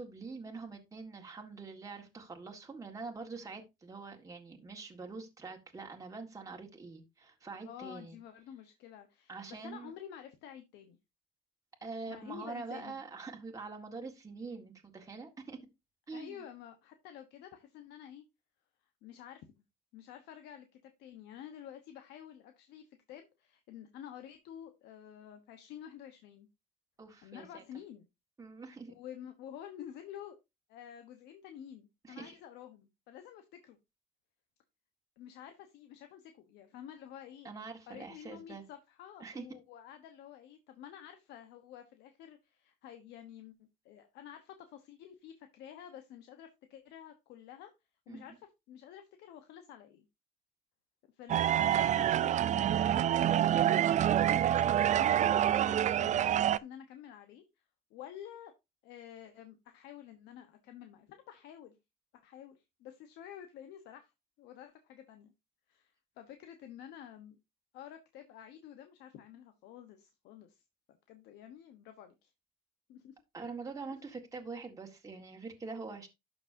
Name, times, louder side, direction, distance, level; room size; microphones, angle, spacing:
voice 1, 0.0-8.2 9.3-9.9 11.8-15.6 16.1-16.4 27.0-27.6 28.4-28.9 32.0-32.3 37.4-38.6 39.2-39.4 48.1-48.4 73.3-76.1, right 4 dB, 20° right, 1.7 m, -44 dB
voice 2, 7.6-11.0 12.1-13.0 16.1-18.2 19.0-19.5 19.9-26.5 27.2-28.1 28.7-30.4 30.7-33.8 35.2-37.5 37.9-47.7 48.1-50.0 51.1-53.9 54.2-57.4 57.9-58.5 58.8-61.8 62.1-64.1 64.4-65.3 65.7-67.4 67.7-70.6 70.9-72.3 72.9-73.2, left 10 dB, 85° left, 1.1 m, -50 dB
sound 1, 51.3-56.6, right 11 dB, 45° right, 0.4 m, -27 dB
11.5 x 6.1 x 2.7 m
cardioid pair, 110°, 17 cm